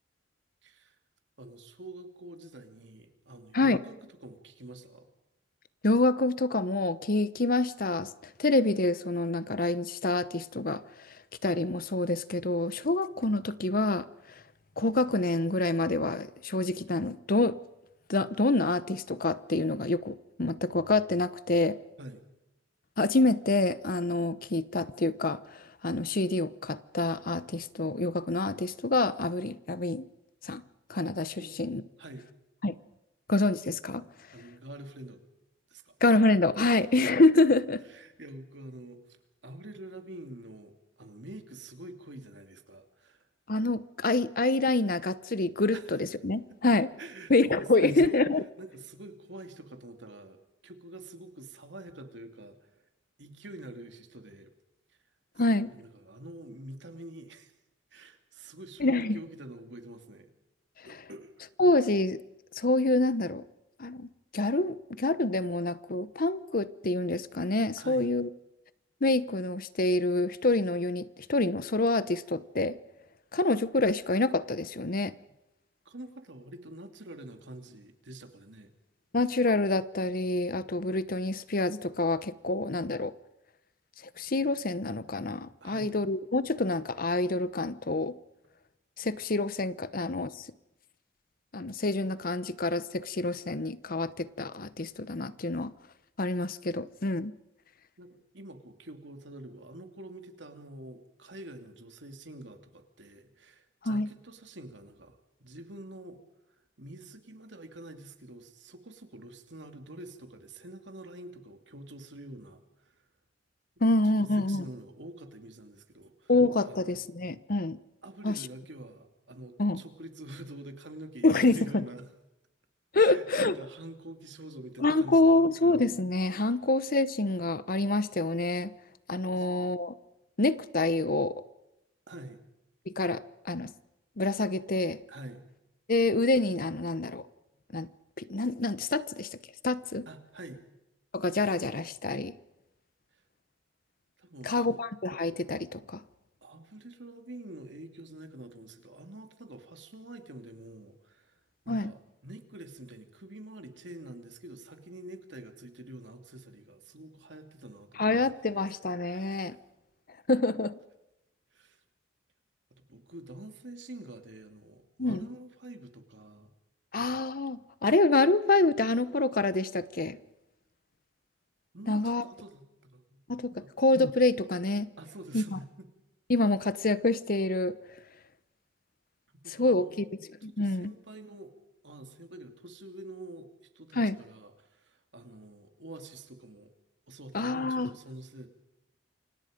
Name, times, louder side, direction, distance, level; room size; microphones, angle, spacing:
voice 1, 0.6-0.9 1.4-5.1 22.0-22.2 31.4-31.6 32.0-32.3 34.3-35.2 35.7-36.0 37.9-39.2 39.4-43.2 45.7-45.9 46.5-46.6 47.0-48.2 48.6-52.8 53.2-54.5 55.5-57.5 57.9-60.3 60.8-61.5 67.8-68.1 75.8-78.7 85.6-86.0 98.0-106.2 106.8-113.0 113.8-116.3 116.6-117.0 118.0-122.1 123.0-125.6 129.3-129.7 132.1-132.4 135.1-135.4 140.1-140.6 144.2-144.8 146.4-151.3 151.6-158.2 159.1-159.5 161.5-161.8 162.9-166.5 171.7-172.7 172.9-173.2 173.5-173.7 175.0-175.9 179.4-180.1 180.5-181.5 181.8-183.5 183.7-186.7 187.1-188.5, right 1 dB, 75° right, 2.7 m, -46 dB
voice 2, 5.8-8.1 8.4-10.8 11.4-14.1 14.8-17.6 18.1-21.8 23.0-30.1 30.4-30.6 30.9-31.8 32.6-32.7 33.3-34.0 36.0-37.8 43.5-46.9 47.3-48.4 55.4-55.7 58.8-59.2 61.6-62.2 62.6-63.4 63.8-64.1 64.3-68.3 69.0-72.8 73.3-75.1 79.1-83.1 84.2-88.2 89.0-90.5 91.5-95.7 96.2-97.3 103.8-104.1 113.8-114.7 116.3-117.8 118.2-118.3 119.6-119.8 121.2-121.8 122.9-123.5 124.8-128.7 129.1-129.9 130.4-131.3 132.9-133.2 133.4-133.7 134.2-135.0 135.9-137.2 137.7-137.9 138.2-139.3 139.6-140.1 141.1-142.3 144.4-146.0 151.7-151.9 158.0-159.6 160.3-160.7 165.0-165.2 166.9-170.2 171.9-172.2 173.3-174.9 175.3-175.6 176.3-177.8 179.6-180.0 180.4-180.9 184.0-184.2 187.3-187.9, left 2 dB, 50° left, 0.9 m, -27 dB
28.5 x 25.0 x 5.2 m
head